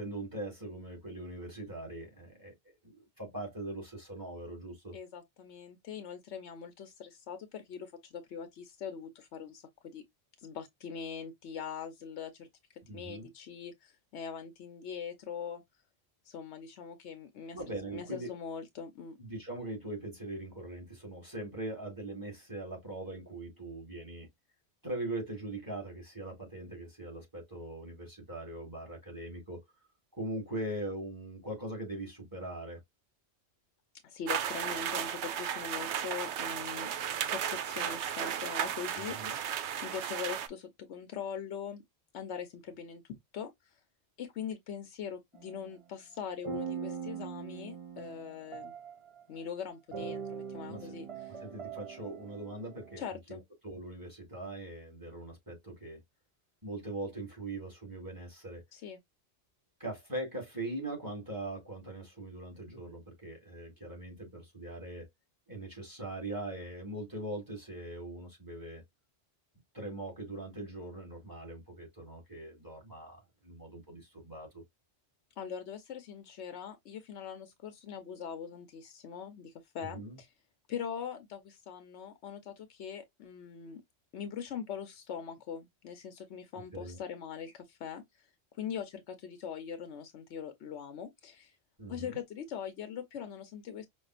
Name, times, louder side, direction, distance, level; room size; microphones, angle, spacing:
voice 1, 0.0-5.0 12.9-13.3 17.5-18.3 19.2-24.3 24.8-29.6 30.1-32.8 39.1-39.4 50.7-50.9 51.3-53.0 53.3-56.0 56.6-58.6 59.8-65.1 65.5-68.8 69.7-74.6 79.8-80.2 86.5-87.0 91.8-92.2, right 1 dB, 20° right, 1.8 m, -41 dB
voice 2, 4.9-10.0 10.4-12.5 12.9-15.6 16.3-19.2 34.0-36.9 37.3-41.8 42.1-43.5 44.2-48.7 49.3-51.4 53.0-53.4 58.7-59.0 75.4-80.3 80.7-83.8 84.1-88.0 88.6-91.5 91.9-93.9, left 7 dB, 90° left, 1.0 m, -42 dB
sound 1, 34.3-40.5, right 9 dB, 90° right, 0.9 m, -35 dB
sound 2, 45.3-45.8 46.4-49.2 49.9-53.1, right 6 dB, 40° right, 0.5 m, -42 dB
5.3 x 2.3 x 2.4 m
omnidirectional pair, 1.1 m